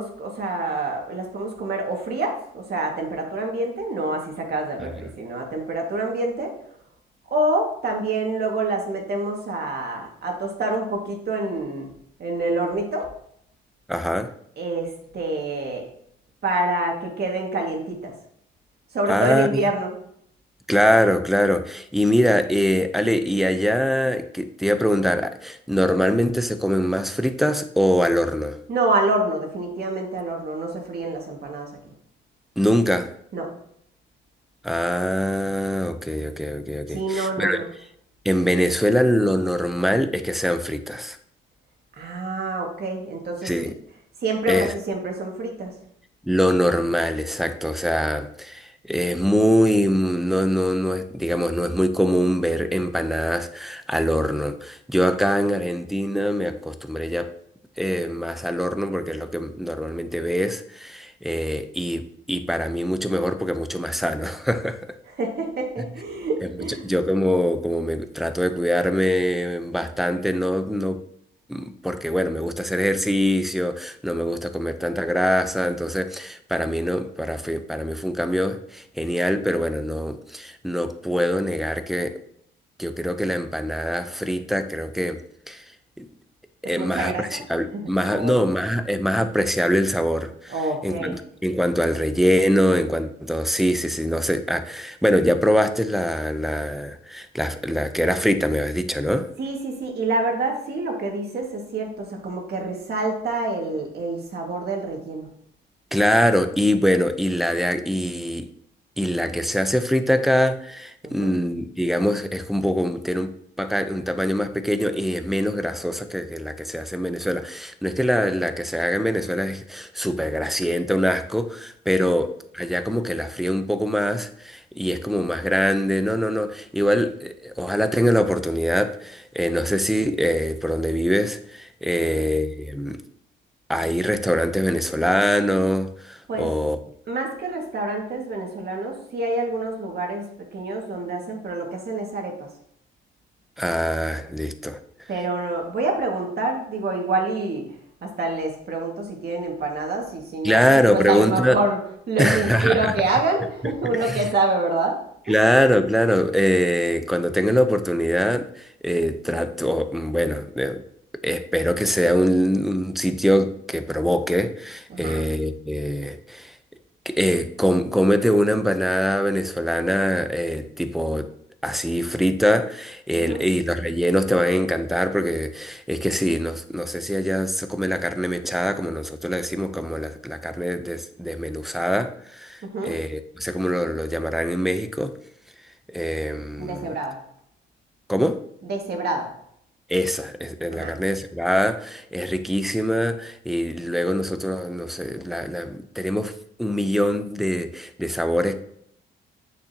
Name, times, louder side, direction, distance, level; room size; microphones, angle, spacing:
voice 1, 0.0-6.5 7.3-11.9 12.2-13.1 14.6-15.8 16.4-18.1 18.9-19.9 28.7-31.7 33.3-33.5 36.9-37.7 42.0-43.7 44.2-45.7 65.1-66.9 86.6-87.4 87.7-88.5 90.5-91.2 99.4-105.3 111.2-111.3 132.0-132.2 136.3-136.5 137.1-142.5 145.1-147.6 148.0-151.8 152.1-155.0 155.3-155.5 164.9-165.2 173.3-173.5 182.6-183.0 186.6-187.2 188.6-189.3 190.7-191.0, right 2 dB, 55° right, 2.0 m, -26 dB
voice 2, 13.9-14.3 19.1-19.6 20.7-28.6 32.6-33.1 34.6-37.6 38.2-41.2 43.4-43.7 44.5-44.7 46.2-57.3 57.8-64.9 65.8-65.9 66.4-66.5 66.8-71.0 71.5-82.2 82.8-85.2 85.5-85.6 86.0-86.1 86.6-90.6 90.8-99.3 105.9-108.5 109.0-133.0 133.7-136.8 143.6-144.8 150.4-151.6 152.2-152.9 153.8-154.3 155.3-160.8 161.2-166.6 167.1-171.3 171.6-185.1 185.9-186.9 188.1-188.4 189.9-196.3 196.6-198.6, equal, ahead, 0.7 m, -23 dB
8.6 x 6.6 x 2.9 m
cardioid pair, 90°, 20 cm